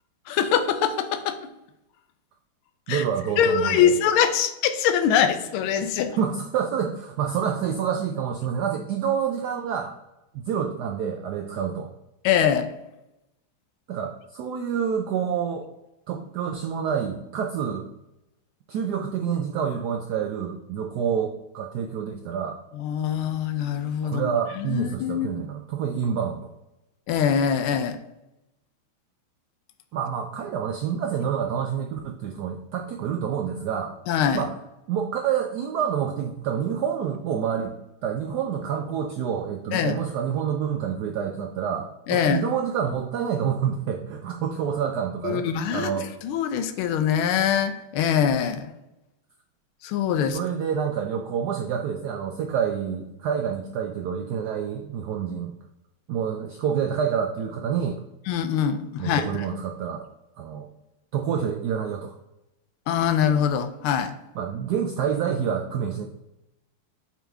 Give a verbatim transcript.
夜はどうすごい忙しいじゃない、それじゃ。まあ、それはそれ、まあ、それは忙しいかもしれません。なぜ移動の時間がゼロなんで、あれ使うと。ええ。だから、そういう、こう、突拍子もない、かつ、究極的に時間を有効に使える旅行が提供できたら、ああ、なるほど。これはビジネスとしては受けないから、特にインバウンド。ええ、ええ。まあまあ、彼らもね、新幹線に乗るのが楽しんでくるっていう人も結構いると思うんですが、はい。まあ、もう、彼ら、インバウンドの目的、多分日本を回りたい、日本の観光地を、えっと、えもしくは日本の文化に触れたいとなったら、え、移動時間もったいないと思うんで、東京、大阪間とかね、うん、まあ、あの、そうですけどね。ええ。そうです。それでなんか旅行、もし逆ですね、あの、世界、海外に行きたいけど行けない日本人、もう飛行機代高いからっていう方に、うんうん。はい。こういうものを使ったら、あの、渡航費はいらないよと。ああ、なるほど。はい。まあ、現地滞在費は工面して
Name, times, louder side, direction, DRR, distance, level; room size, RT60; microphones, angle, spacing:
voice 1, 0.3-1.4 2.9-3.0 3.4-6.2 12.2-12.7 22.7-24.3 24.6-25.3 27.1-28.0 34.1-34.4 39.7-40.0 42.1-42.5 45.2-45.9 46.2-48.7 49.8-50.4 58.3-59.4 62.9-64.2, left 8 dB, 80° left, 10 dB, 1.4 m, -23 dB
voice 2, 2.9-4.0 6.2-9.9 10.3-11.9 13.9-15.7 16.1-17.9 18.7-22.6 24.0-26.5 29.9-33.9 34.3-34.5 34.9-37.7 38.0-46.1 50.3-55.5 56.1-58.0 59.0-60.1 60.4-60.7 61.1-62.1 64.3-66.1, right 7 dB, 80° right, 4 dB, 0.9 m, -28 dB
7.2 x 3.8 x 3.4 m, 0.91 s
omnidirectional pair, 2.3 m